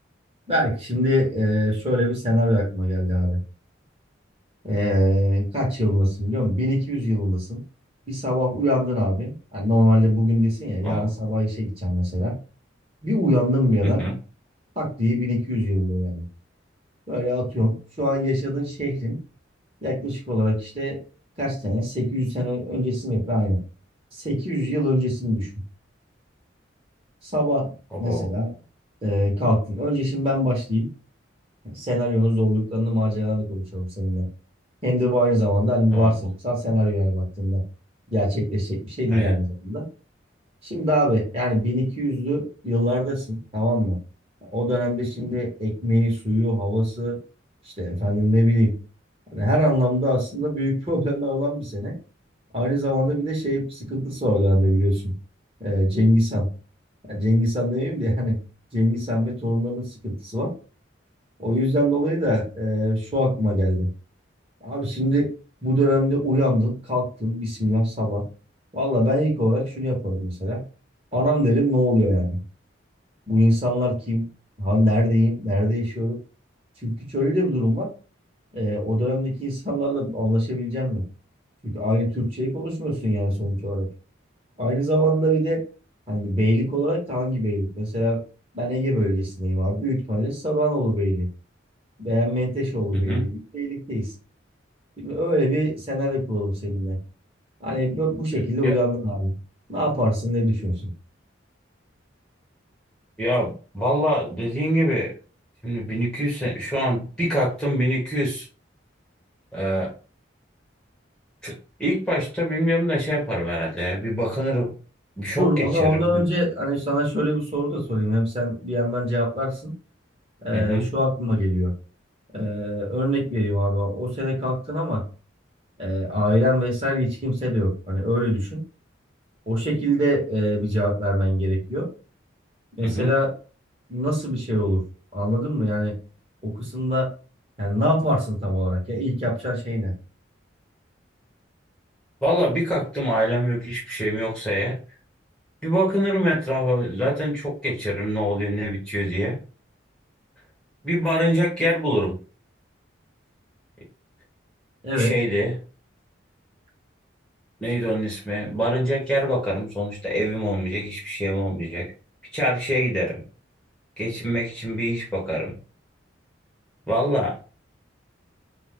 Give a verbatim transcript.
Belki şimdi e, şöyle bir senaryo aklıma geldi abi. E, kaç yılındasın biliyor musun? bin iki yüz yılındasın. Bir sabah uyandın abi. Yani normalde bugün desin ya yarın Tamam. sabah işe gideceğim mesela. Bir uyandım bir Hı ara. hı. Tak diye bin iki yüz yılında uyandım. Böyle atıyorum. Şu an yaşadığın şehrin yaklaşık olarak işte kaç sene? sekiz yüz sene öncesini yapıyor aynı. sekiz yüz yıl öncesini düşün. Sabah Abo. mesela e, kalktın. Önce şimdi ben başlayayım. Senaryonun zorluklarını, maceralarını konuşalım seninle. Hem de bu aynı zamanda hani Tamam. varsayımsal senaryo yani baktığında gerçekleşecek bir şey değil aynı Evet. zamanda. Şimdi abi yani bin iki yüzlü yıllardasın tamam mı? O dönemde şimdi ekmeği, suyu, havası işte efendim ne bileyim. Hani her anlamda aslında büyük problemler olan bir sene. Aynı zamanda bir de şey sıkıntısı var bende biliyorsun. Ee, Cengiz Han. Yani Cengiz Han demeyeyim de yani Cengiz Han ve torunlarının sıkıntısı var. O yüzden dolayı da e, şu aklıma geldi. Abi şimdi bu dönemde uyandın, kalktın, bismillah sabah. Valla ben ilk olarak şunu yaparım mesela. Anam derim ne oluyor yani? Bu insanlar kim? Ha, neredeyim? Nerede yaşıyorum? Çünkü şöyle de bir durum var. E, o dönemdeki insanlarla anlaşabileceğim mi? Çünkü aynı Türkçeyi konuşmuyorsun yani sonuç olarak. Aynı zamanda bir de hani beylik olarak da hangi beylik? Mesela ben Ege bölgesindeyim abi. Büyük ihtimalle Sabahanoğlu Beyliği. Veya Hı Menteşoğlu hı. Beyliği. Beylikteyiz. Şimdi öyle bir senaryo kuralım seninle. Hani bu bu şekilde Ya, uyandın abi. Ne yaparsın, ne düşünüyorsun? ya valla dediğin gibi şimdi bin iki yüz sene, şu an bir kalktım bin iki yüz. Ee, ç- ilk başta bilmiyorum da şey yaparım herhalde. Ya, bir bakınırım. Bir şok Dur, ama ondan geçiririm. önce hani sana şöyle bir soru da sorayım. Hem sen bir yandan cevaplarsın. Hı Ee, hı. Şu aklıma geliyor. Ee, Örnek vereyim abi. O sene kalktın ama e, ailen vesaire hiç kimse de yok. Hani öyle düşün. O şekilde e, bir cevap vermen gerekiyor. Hı hı. Mesela nasıl bir şey olur? Anladın mı? Yani o kısımda yani ne yaparsın tam olarak? Ya ilk yapacağın şey ne? Valla bir kalktım ailem yok, hiçbir şeyim yoksa ya. Bir bakınırım etrafa. Zaten çok geçiririm ne oluyor ne bitiyor diye. Bir barınacak yer bulurum. Evet. Şeydi. Neydi onun ismi? Barınacak yer bakarım. Sonuçta evim olmayacak, hiçbir şeyim olmayacak. Bir çarşıya giderim. Geçinmek için bir iş bakarım. Valla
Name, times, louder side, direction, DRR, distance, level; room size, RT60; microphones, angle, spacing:
voice 1, 0.5-3.4 4.6-7.6 8.1-12.4 13.0-14.0 14.8-16.2 17.1-19.2 19.8-21.0 21.4-23.6 24.2-25.5 27.2-27.7 28.0-28.5 29.0-30.9 31.6-34.2 34.8-37.6 38.1-39.8 40.6-44.0 44.4-47.2 47.8-48.7 49.3-51.9 52.5-55.1 55.6-56.5 57.1-58.4 58.7-60.5 61.4-63.9 64.6-65.3 65.6-68.3 68.7-70.6 71.1-72.4 73.3-74.3 74.6-76.2 76.8-77.9 78.5-81.0 81.6-83.9 84.6-85.6 86.1-88.2 88.5-91.3 92.0-94.1 95.0-97.0 97.6-99.3 99.7-100.9 115.3-119.7 120.4-121.7 122.3-125.0 125.8-128.6 129.5-131.9 132.8-133.3 133.9-134.8 135.1-136.0 136.4-137.1 137.6-139.9 154.8-155.1, equal, 30° right, -2 dB, 1.2 m, -23 dB
voice 2, 13.8-14.1 27.9-28.3 35.9-36.1 39.1-39.3 92.9-93.2 98.6-98.8 103.2-105.1 105.6-108.5 109.5-109.9 111.4-111.5 111.8-114.7 115.2-116.2 120.5-120.8 132.8-133.1 142.2-144.8 145.6-149.4 150.8-152.2 155.0-155.5 157.6-161.9 162.3-163.2 164.0-165.6 166.9-167.4, equal, 5° left, -4 dB, 0.8 m, -25 dB
2.7 x 2.1 x 3.4 m, 0.35 s
head